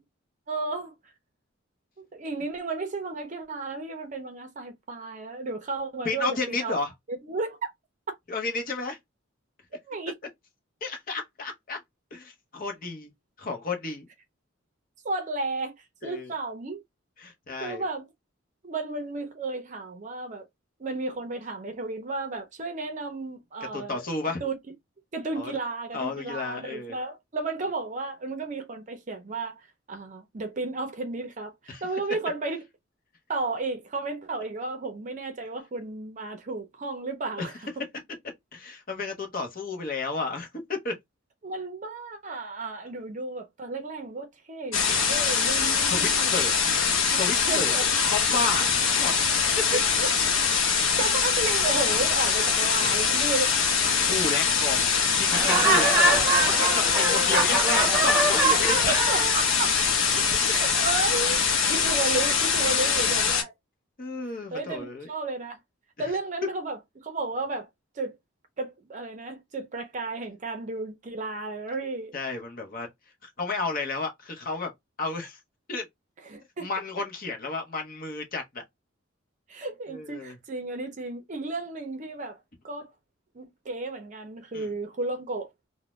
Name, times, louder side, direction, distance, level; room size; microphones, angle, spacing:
voice 1, 0.5-0.9 2.1-6.7 7.2-7.6 9.9-10.2 15.0-15.7 16.0-16.8 17.6-18.0 18.6-20.5 20.8-24.0 24.4-24.5 25.1-29.6 29.9-32.6 33.3-37.5 41.4-46.3 47.1-47.2 47.5-47.9 49.7-50.1 51.0-53.5 58.3-58.5 58.9-59.9 60.5-63.5 64.5-65.6 66.0-67.7 68.0-68.2 68.6-72.1 76.2-76.7 79.5-82.4 82.6-82.9 83.3-85.5, right 3 dB, 40° right, 0.5 m, -33 dB
voice 2, 6.0-6.9 8.3-9.0 10.8-11.8 12.1-13.1 13.4-14.0 16.0-16.3 17.2-17.8 23.7-24.4 25.3-25.6 25.9-27.0 31.7-31.8 37.4-37.5 38.5-40.9 45.3-46.5 46.9-47.7 48.0-48.7 48.9-49.1 49.4-49.9 52.7-53.1 54.0-54.9 55.2-58.9 62.8-63.2 64.0-65.1 66.0-66.1 72.1-72.9 73.4-74.7 75.0-75.4 75.7-75.8 76.6-78.6 79.9-80.4 84.5-84.7, left 3 dB, 45° left, 0.8 m, -32 dB
sound 1, 44.7-63.4, left 6 dB, 80° left, 0.8 m, -23 dB
Laughter, 55.3-59.4, right 2 dB, 10° right, 0.8 m, -24 dB
2.5 x 2.1 x 3.0 m
head